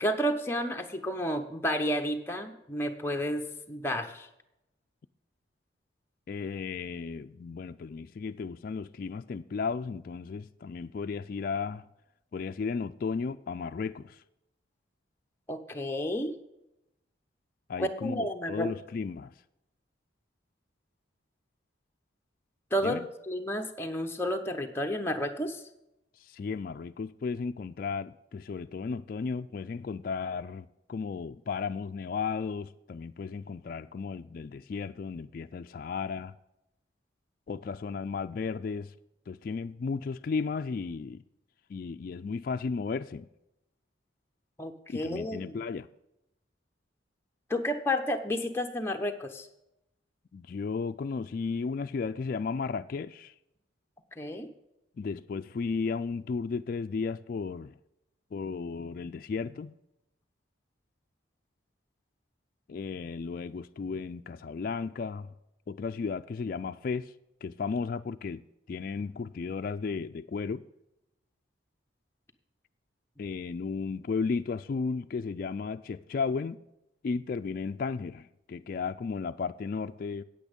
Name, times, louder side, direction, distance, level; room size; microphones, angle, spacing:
voice 1, 0.0-4.3 15.5-16.3 17.8-18.7 22.7-25.6 44.6-45.6 47.5-49.5 54.2-54.5, equal, 15° left, 0.8 m, -31 dB
voice 2, 6.3-11.8 12.3-14.2 17.7-19.3 22.8-23.1 26.2-36.3 37.5-38.9 39.3-41.2 41.7-43.3 44.9-45.9 50.3-53.3 55.0-57.7 58.3-59.7 62.7-65.3 65.7-67.1 67.4-68.4 68.7-70.6 73.2-76.6 77.0-80.2, left 5 dB, 50° left, 0.3 m, -34 dB
8.7 x 8.6 x 5.2 m
head